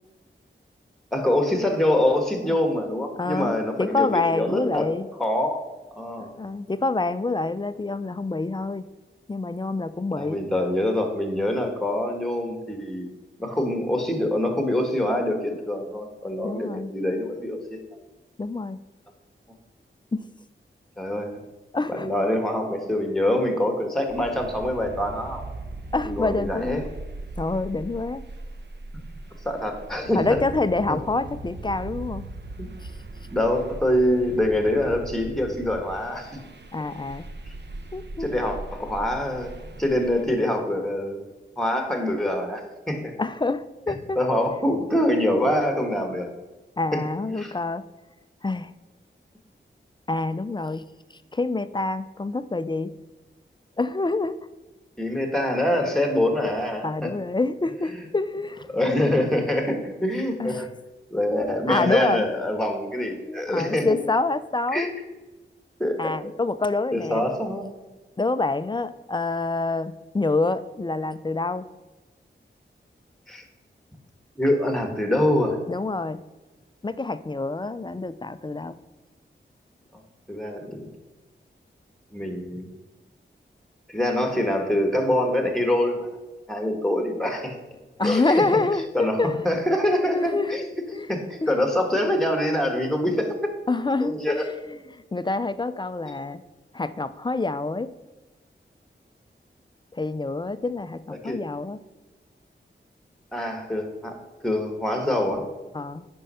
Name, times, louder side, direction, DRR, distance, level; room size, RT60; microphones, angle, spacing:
voice 1, 1.1-4.9 5.2-5.6 6.0-6.3 10.2-13.1 13.4-17.8 21.0-21.3 21.9-25.4 26.0-26.8 29.4-30.4 32.6-32.7 33.3-36.3 38.2-39.5 39.8-41.2 41.6-43.1 44.1-46.3 46.9-47.0 47.3-47.5 55.0-57.1 57.9-58.0 58.7-60.7 61.1-63.9 64.7-64.9 65.8-66.1 66.9-67.7 73.3-73.4 74.4-75.6 80.3-80.9 82.1-82.7 83.9-86.1 86.5-87.6 88.0-88.4 88.9-90.7 91.1-93.3 94.0-94.4 101.2-101.4 103.3-104.2 104.4-105.5, left 1 dB, ahead, 4 dB, 1.4 m, -25 dB
voice 2, 3.1-3.5 3.8-5.1 6.2-8.8 9.3-10.4 16.4-16.9 18.4-18.8 20.1-20.3 21.7-22.1 25.9-26.8 27.4-28.2 30.1-32.3 36.7-37.3 37.9-38.3 43.2-44.2 46.8-47.8 48.4-48.7 50.1-50.9 51.3-53.0 53.8-54.4 56.8-58.7 60.4-60.6 61.7-62.2 63.3-64.9 66.0-67.2 68.2-71.6 75.7-76.2 76.8-78.8 88.0-89.5 90.1-90.6 90.9-91.1 91.4-91.5 93.7-96.4 96.7-97.9 99.9-101.8 105.7-106.1, left 3 dB, 25° left, 12 dB, 0.4 m, -27 dB
sex astral, 24.1-40.2, right 2 dB, 60° right, 0.9 m, -39 dB
9.2 x 5.3 x 5.5 m, 1.2 s
wide cardioid pair, 105°, 20 cm